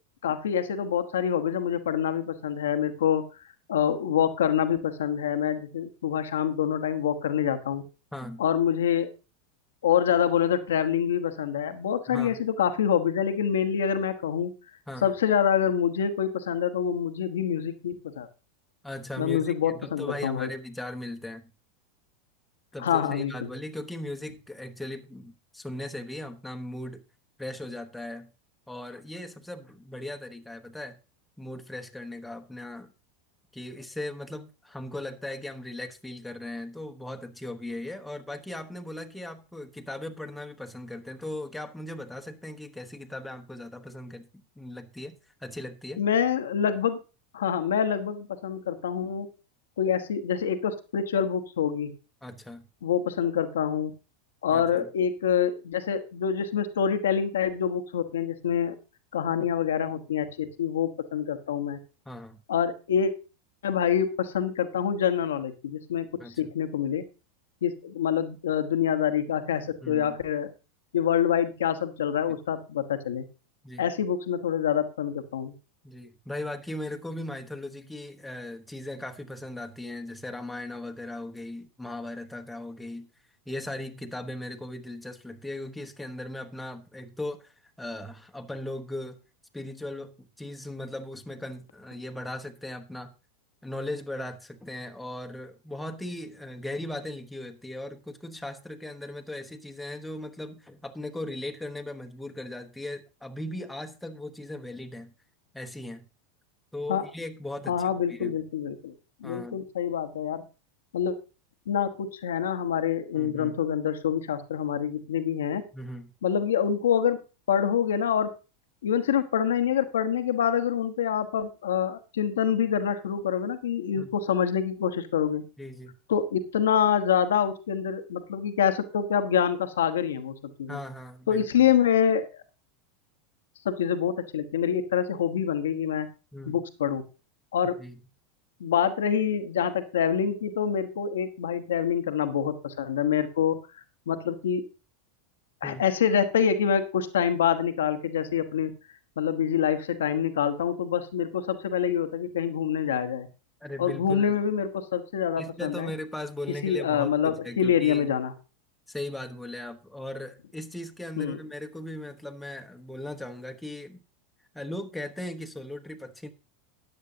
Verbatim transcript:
काफ़ी ऐसे तो बहुत सारी हॉबीज़ हैं, मुझे पढ़ना भी पसंद है, मेरे को अ, वॉक करना भी पसंद है, मैं जैसे सुबह-शाम दोनों टाइम वॉक करने जाता हूँ। हाँ, और मुझे और ज़्यादा बोले तो ट्रैवलिंग भी पसंद है। बहुत सारी हाँ, ऐसी तो काफ़ी हॉबीज़ हैं, लेकिन मेनली अगर मैं कहूँ, हाँ। सबसे ज़्यादा अगर मुझे कोई पसंद है, तो वो मुझे भी म्यूज़िक ही पसंद है। अच्छा, मैं म्यूजिक म्यूज़िक के बहुत तब तो पसंद भाई करता हूँ हमारे भाई। विचार मिलते हैं। तब हाँ, तो हाँ, सही बात बिल्कुल। बोली, क्योंकि म्यूजिक एक्चुअली सुनने से भी अपना मूड फ्रेश हो जाता है। और ये सबसे बढ़िया तरीका है, पता है, मूड फ्रेश करने का अपना। कि इससे मतलब हमको लगता है कि हम रिलैक्स फील कर रहे हैं, तो बहुत अच्छी हॉबी है ये। और बाकी आपने बोला कि आप किताबें पढ़ना भी पसंद करते हैं, तो क्या आप मुझे बता सकते हैं कि कैसी किताबें आपको ज़्यादा पसंद कर लगती है, अच्छी लगती है? मैं लगभग हाँ, हाँ, मैं लगभग पसंद करता हूँ, कोई ऐसी जैसे एक तो स्पिरिचुअल बुक्स होगी, अच्छा, वो पसंद करता हूँ। और अच्छा, एक जैसे जो जिसमें स्टोरी टेलिंग टाइप जो बुक्स होती हैं, जिसमें कहानियाँ वगैरह होती हैं अच्छी-अच्छी, वो पसंद करता हूँ मैं। हाँ, और एक मैं भाई पसंद करता हूँ जनरल नॉलेज की, जिसमें कुछ अच्छा, सीखने को मिले, किस मतलब अ, दुनियादारी का कह सकते हो, या हम्म, फिर ये वर्ल्ड वाइड क्या सब चल रहा है उसका पता चले। जी, ऐसी बुक्स मैं थोड़ा ज़्यादा पसंद करता हूँ। जी भाई, बाकी मेरे को भी माइथोलॉजी की अ, चीज़ें काफ़ी पसंद आती हैं, जैसे रामायण वगैरह हो गई, महाभारत का हो गई। ये सारी किताबें मेरे को भी दिलचस्प लगती है, क्योंकि इसके अंदर में अपना एक तो अ, अपन लोग स्पिरिचुअल चीज़ मतलब उसमें कन, ये बढ़ा सकते हैं, अपना नॉलेज बढ़ा सकते हैं। और बहुत ही अ, गहरी बातें लिखी होती है, और कुछ कुछ शास्त्र के अंदर में तो ऐसी चीज़ें हैं जो मतलब अपने को रिलेट करने पे मजबूर कर जाती है। अभी भी आज तक वो चीज़ें वैलिड हैं, ऐसी हैं। हाँ, तो ये एक बहुत हाँ, अच्छी हाँ, हॉबी है। बिल्कुल, बिल्कुल, बिल्कुल। बिल्कुल हाँ, सही बात है यार। मतलब इतना कुछ है ना हमारे इन हम्म, ग्रंथों के अंदर, जो भी शास्त्र हमारे जितने भी हैं, हम्म, हम्म, मतलब ये उनको अगर पढ़ोगे ना, और इवन सिर्फ पढ़ना ही नहीं, अगर पढ़ने के बाद अगर उन पे आप अ, चिंतन भी करना शुरू करोगे ना, कि हम्म, इनको समझने की कोशिश करोगे, जी, जी, तो इतना ज्यादा उसके अंदर, मतलब कि कह सकते हो कि आप ज्ञान का सागर ही है वो सब चीजें। हाँ, हाँ, तो बिल्कुल, इसलिए मैं सब चीजें बहुत अच्छी लगती है, मेरी एक तरह से हॉबी बन गई कि मैं हम्म, बुक्स पढूं। और जी, बात रही जहाँ तक ट्रैवलिंग की, तो मेरे को एक भाई ट्रैवलिंग करना बहुत पसंद है मेरे को। मतलब कि हम्म, ऐसे रहता ही है कि मैं कुछ टाइम बाद निकाल के, जैसे ही अपनी मतलब बिजी लाइफ से टाइम निकालता हूँ, तो बस मेरे को सबसे पहले ये होता है कि कहीं घूमने जाया जाए। अरे और बिल्कुल। घूमने में भी मेरे को सबसे ज्यादा इस पे पसंद तो है मेरे पास बोलने के किसी लिए अ, बहुत कुछ मतलब है, हिल क्योंकि एरिया में जाना। सही बात बोले आप। और इस चीज के अंदर में हम्म। मेरे को भी मतलब मैं बोलना चाहूंगा कि लोग कहते हैं कि सोलो ट्रिप अच्छी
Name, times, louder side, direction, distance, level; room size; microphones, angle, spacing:
voice 1, 0.2-3.2 3.7-7.8 8.4-9.1 9.8-14.5 15.0-18.3 19.2-20.5 22.8-23.5 46.0-47.0 47.3-49.3 49.8-51.9 52.8-53.9 54.4-58.7 59.1-61.8 62.5-63.1 63.6-66.1 66.4-67.0 67.6-70.5 70.9-73.2 73.8-75.5 106.9-107.1 107.7-108.9 109.2-110.4 110.9-111.1 111.7-115.6 116.2-117.2 117.5-118.3 118.8-125.4 126.1-130.8 131.3-132.4 133.6-136.1 136.5-137.0 137.5-137.7 138.6-143.5 144.1-144.6 145.6-148.7 149.2-153.3 153.8-155.9 156.6-158.3 161.2-161.4, left 8 dB, 80° left, 1.1 m, -26 dB
voice 2, 8.1-8.4 12.1-12.4 14.9-15.1 18.8-21.5 22.7-27.0 27.4-28.3 28.7-31.0 31.4-32.9 33.5-46.0 52.2-52.7 54.5-54.9 62.1-62.4 66.2-66.4 69.8-70.2 72.3-72.4 73.6-73.8 75.8-83.1 83.5-89.2 89.5-93.1 93.6-105.1 105.5-106.0 106.7-107.8 108.1-108.4 109.2-109.6 113.1-113.5 115.7-116.1 124.0-124.1 125.6-125.9 130.7-131.7 136.3-136.6 137.8-137.9 145.6-145.8 153.6-154.3 155.4-158.1 158.9-164.0 164.5-166.3, left 1 dB, 5° left, 1.1 m, -38 dB
13.5 x 9.4 x 2.8 m
hypercardioid pair, 95°, 0 cm